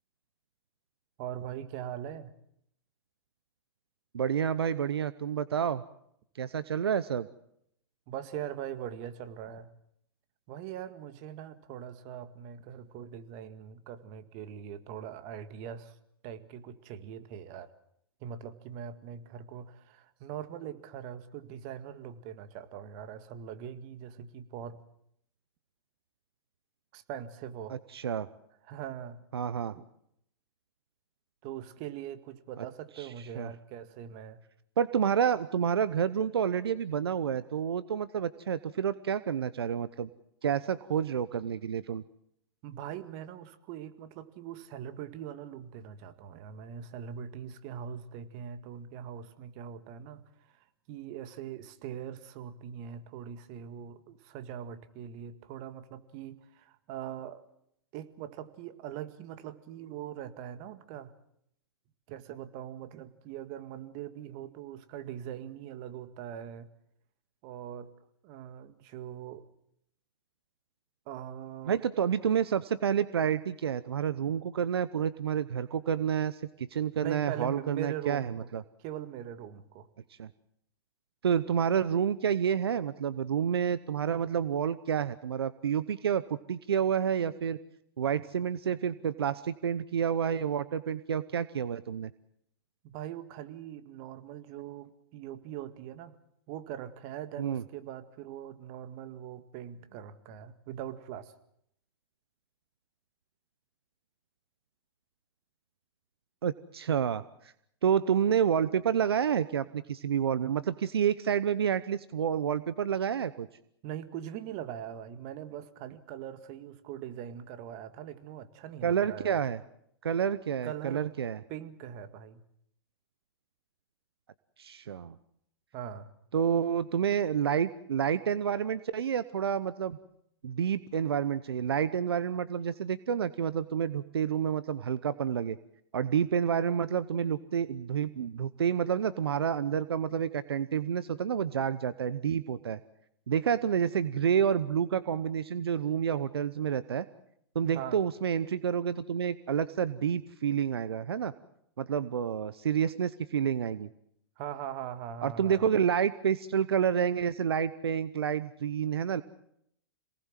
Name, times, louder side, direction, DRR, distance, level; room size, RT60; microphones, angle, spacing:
voice 1, 1.2-2.3 8.1-9.7 10.5-16.0 16.2-17.7 18.2-24.8 26.9-27.8 28.7-29.2 29.7-29.9 31.4-34.4 42.6-50.2 50.9-57.4 57.9-61.1 62.1-66.7 67.4-67.9 68.2-69.4 71.1-71.8 77.0-78.5 78.8-79.9 92.8-96.2 96.5-101.3 113.8-119.4 120.6-121.0 121.5-122.4 125.7-126.1 147.7-148.0 154.4-155.7, right 10 dB, 45° right, 10 dB, 2.0 m, -41 dB
voice 2, 4.1-5.8 6.4-7.3 27.7-28.3 29.3-29.8 32.6-32.7 33.0-33.5 34.8-40.1 40.4-42.0 71.7-78.6 80.2-80.3 81.2-87.6 88.0-92.1 97.4-97.6 106.4-107.2 107.8-113.5 118.8-119.6 120.0-121.4 124.6-125.1 126.3-130.0 130.4-135.6 135.9-142.8 143.3-147.0 147.5-151.3 151.8-153.9 155.2-159.2, right 8 dB, 80° right, 15 dB, 0.9 m, -29 dB
27.0 x 19.0 x 7.5 m, 0.74 s
hypercardioid pair, 115°, 13 cm